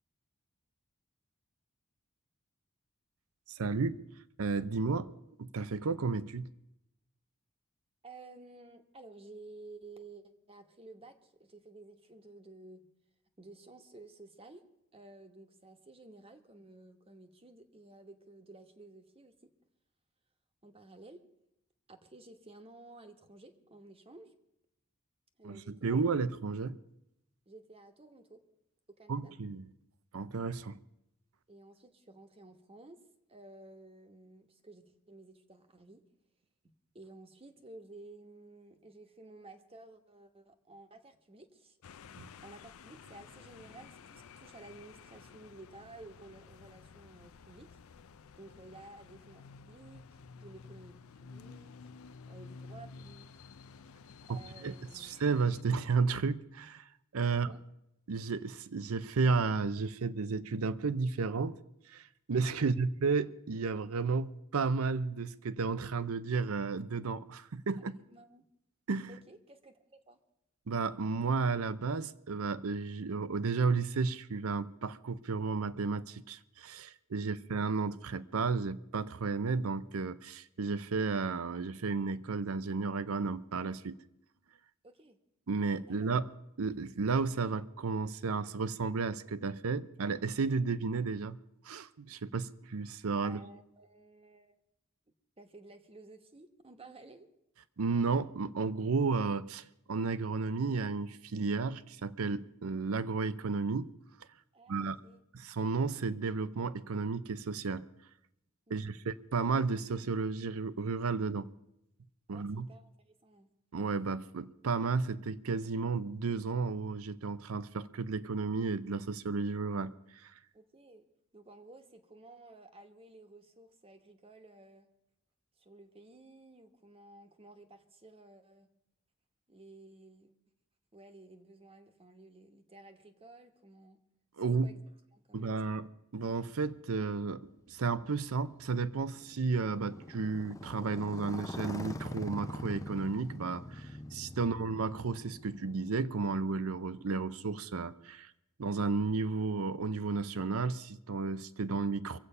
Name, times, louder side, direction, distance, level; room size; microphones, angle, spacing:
voice 1, 3.5-4.0 4.4-5.1 5.4-6.5 25.4-26.8 29.1-29.7 30.1-30.8 42.2-42.3 54.3-56.9 57.1-57.5 58.1-61.6 61.9-68.0 68.9-69.1 70.7-84.0 85.5-86.3 86.6-91.4 91.6-93.4 97.8-103.9 104.7-105.0 105.3-107.8 108.7-111.5 112.3-112.7 113.7-120.3 134.4-134.7 135.3-135.9 136.1-148.3 148.6-152.2, right 4 dB, 90° right, 0.6 m, -33 dB
voice 2, 8.0-12.9 13.4-14.6 14.9-19.5 20.6-21.2 21.9-24.3 25.4-26.2 27.5-28.4 29.0-29.3 31.5-33.0 33.3-36.0 36.9-41.8 42.4-47.8 48.4-51.8 52.2-53.4 54.0-55.1 57.3-57.6 62.6-62.8 68.1-68.4 69.0-69.8 70.1-70.2 84.8-85.2 85.8-86.1 92.1-92.2 93.2-94.6 95.4-97.3 104.5-105.2 108.7-109.0 112.3-113.5 120.5-121.1 121.3-124.9 125.6-128.7 129.5-130.3 130.9-134.0 134.6-134.8 135.1-135.7, right 2 dB, 25° right, 1.1 m, -54 dB
sound 1, 41.8-55.6, left 5 dB, 80° left, 0.5 m, -53 dB
Motorcycle, 137.4-147.4, left 1 dB, 15° left, 0.5 m, -45 dB
24.0 x 8.1 x 5.5 m
head